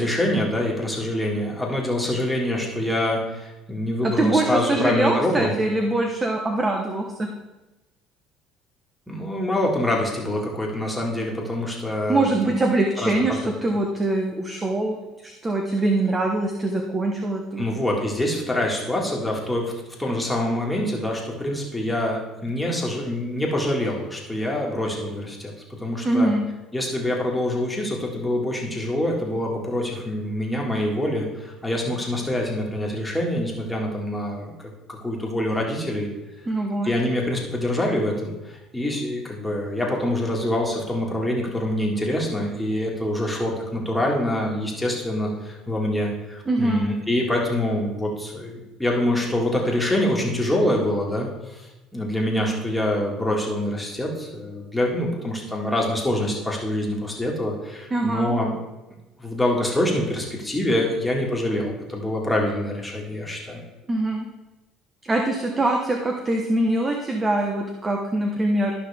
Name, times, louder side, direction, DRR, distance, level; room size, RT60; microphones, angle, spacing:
voice 1, 0.0-5.5 9.1-12.2 13.0-13.2 17.6-19.7 20.0-25.5 25.8-26.3 26.7-36.1 36.8-58.5 59.2-63.6, left 1 dB, 5° left, -2 dB, 2.0 m, -25 dB
voice 2, 4.0-7.3 12.1-15.0 15.2-17.7 26.0-26.5 36.5-36.9 46.5-46.9 57.9-58.3 63.9-64.3 65.0-68.7, right 2 dB, 20° right, 2 dB, 1.0 m, -23 dB
13.0 x 5.9 x 3.5 m, 1.1 s
supercardioid pair, 105°, 0 cm